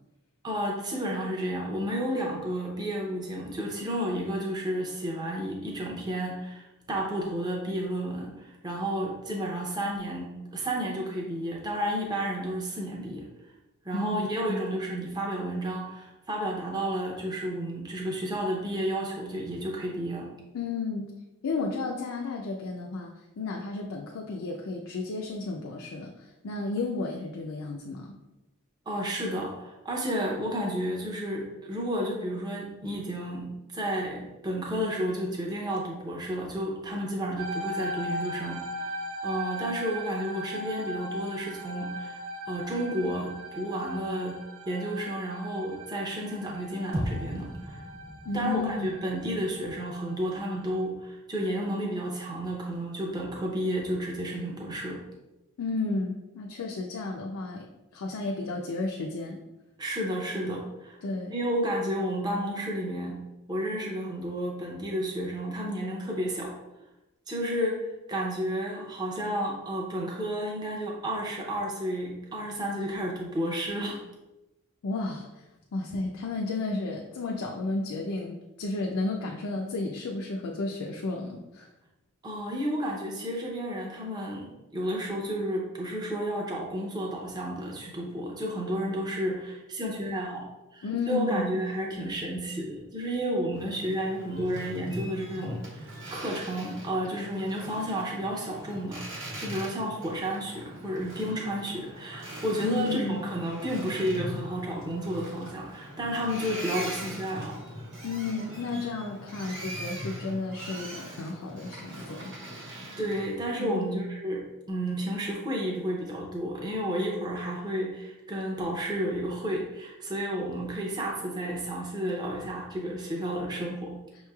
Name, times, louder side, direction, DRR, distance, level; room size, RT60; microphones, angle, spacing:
voice 1, 0.4-13.3 13.8-20.3 28.9-39.0 39.2-44.4 44.7-47.9 48.3-55.0 59.8-61.0 61.3-63.2 63.5-66.5 67.3-74.0 82.2-90.4 90.7-107.6 113.0-123.9, equal, 20° right, -1 dB, 0.5 m, -32 dB
voice 2, 13.9-14.6 20.5-21.1 21.4-28.1 48.3-48.9 55.6-57.7 57.9-59.4 61.0-61.3 74.8-75.3 75.7-81.7 90.8-91.5 102.6-103.2 108.0-112.3 113.6-114.0, left 3 dB, 70° left, 0 dB, 0.4 m, -32 dB
sound 1, 37.4-50.8, equal, 70° right, 0.5 m, -39 dB
sound 2, 46.9-51.3, equal, 40° right, 0.9 m, -38 dB
Boat Water vehicle, 93.5-113.3, equal, 55° right, 1.1 m, -41 dB
5.5 x 3.1 x 2.3 m, 0.99 s
head